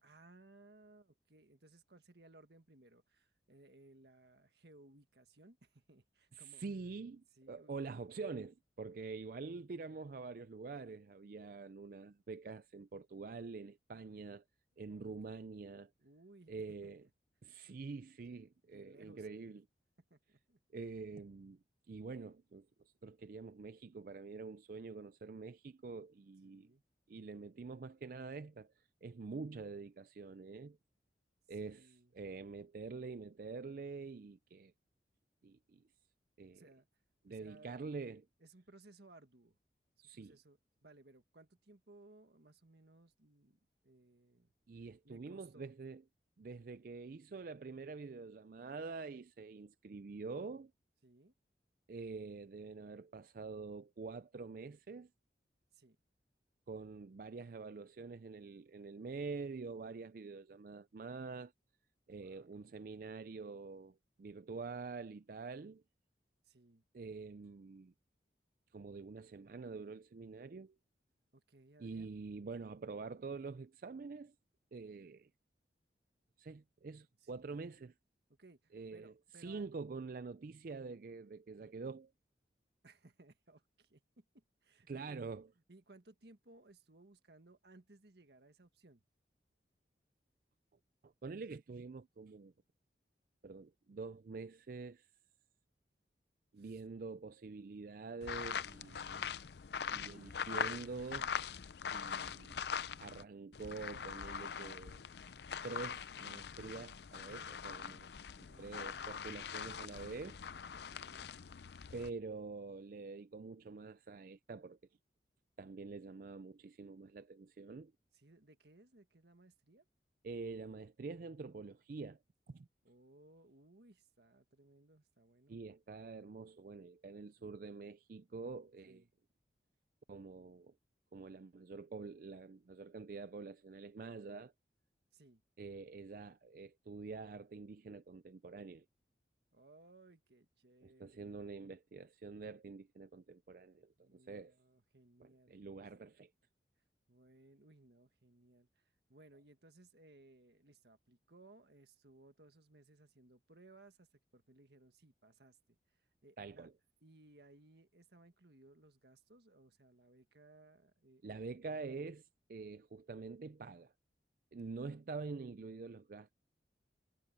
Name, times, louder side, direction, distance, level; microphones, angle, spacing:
voice 1, 0.0-6.6 7.3-7.7 14.9-15.4 16.0-17.1 18.2-19.3 20.1-20.6 26.4-26.8 31.5-32.1 36.5-36.9 37.3-37.9 38.4-39.6 40.1-44.5 45.0-45.7 51.0-51.3 55.7-56.0 62.1-62.8 66.4-66.8 71.3-72.1 77.2-77.4 78.3-79.7 82.8-85.2 85.7-89.0 96.6-96.8 101.9-102.1 108.3-109.1 110.6-111.4 118.1-119.9 122.8-125.6 128.8-129.1 135.1-135.4 139.5-141.3 144.0-145.9 147.1-156.7 157.0-161.4, right 2 dB, 70° right, 1.7 m, -63 dB
voice 2, 6.4-14.4 14.8-15.9 16.5-17.0 17.4-19.6 20.7-21.6 21.9-22.7 23.0-26.7 27.1-30.8 31.5-34.7 35.4-35.8 36.4-36.6 37.2-38.2 40.0-40.4 44.7-46.0 46.4-50.7 51.9-55.1 56.7-61.5 62.1-65.8 66.9-67.9 68.7-70.7 71.8-74.3 74.7-75.3 76.4-77.9 78.7-82.1 84.9-85.5 91.0-92.5 93.4-95.1 96.5-99.3 99.9-101.3 101.9-102.6 103.0-105.0 105.6-108.1 108.4-110.4 111.9-114.8 115.6-117.9 120.2-122.2 122.5-122.7 125.5-129.0 130.1-130.7 131.1-134.5 135.6-138.8 140.8-144.5 145.2-146.3 156.4-156.7 161.2-162.2 162.5-163.9 164.5-166.4, right 4 dB, 50° right, 0.4 m, -46 dB
Footsteps on Sand, 98.2-103.2 103.5-112.1, left 7 dB, 70° left, 0.5 m, -43 dB
head